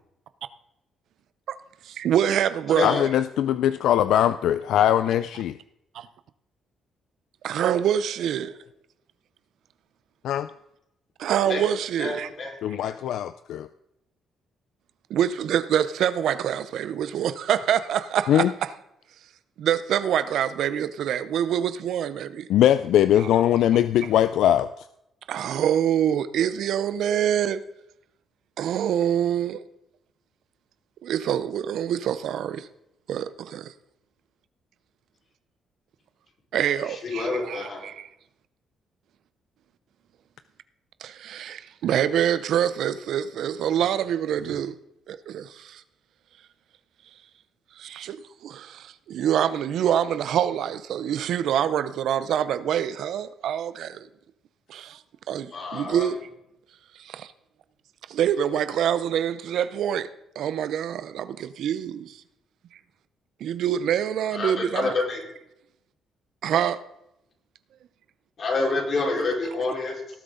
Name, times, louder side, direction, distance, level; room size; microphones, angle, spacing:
voice 1, 1.5-3.0 5.9-6.1 7.4-8.6 11.2-12.3 15.1-18.7 19.6-22.5 23.2-23.4 25.3-27.7 28.6-29.6 31.0-32.7 33.1-33.7 36.5-38.1 41.0-44.8 45.1-45.8 47.8-54.1 54.7-55.0 55.3-56.3 56.9-57.3 58.1-60.1 60.4-62.2 63.4-65.0 66.4-66.9 69.2-69.3, right 9 dB, 75° right, 0.7 m, -26 dB
voice 2, 2.8-5.6 10.2-10.5 12.6-13.7 18.3-18.5 22.5-24.8, left 11 dB, 80° left, 0.4 m, -21 dB
voice 3, 12.0-12.5 12.8-12.9 37.0-37.9 55.5-56.1 64.3-65.2 68.4-70.0, left 3 dB, 55° left, 4.6 m, -27 dB
18.0 x 8.0 x 3.9 m
cardioid pair, 85°, 0 cm